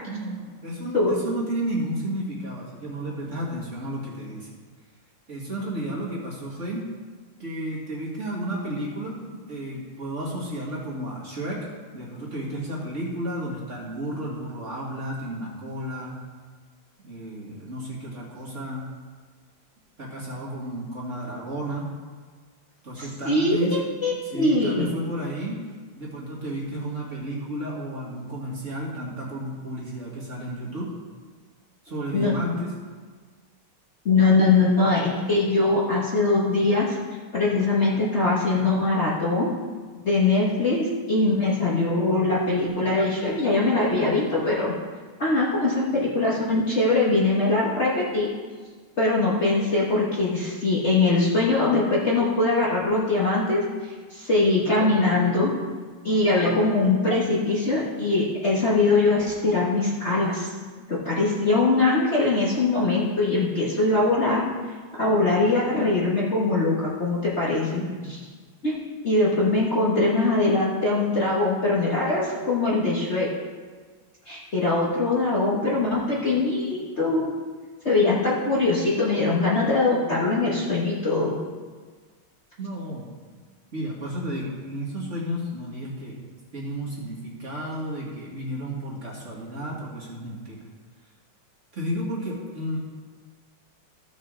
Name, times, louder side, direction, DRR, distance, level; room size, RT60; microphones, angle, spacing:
voice 1, 0.0-4.5 5.3-6.8 7.4-11.7 11.9-16.2 17.0-18.9 20.0-21.9 22.8-23.8 24.2-25.6 26.0-30.9 31.9-32.7 67.8-68.1 82.6-83.1 83.7-86.2 86.5-90.6 91.7-92.8, equal, 35° right, -5 dB, 2.0 m, -32 dB
voice 2, 23.0-24.9 32.1-32.3 34.0-37.0 37.3-39.5 40.0-44.7 45.2-48.3 49.0-53.6 54.1-55.5 56.0-64.4 65.0-67.8 68.6-68.8 69.0-73.3 74.3-77.3 77.8-81.3, left 3 dB, 35° left, -6 dB, 1.4 m, -22 dB
15.0 x 6.2 x 3.7 m, 1.5 s
omnidirectional pair, 2.3 m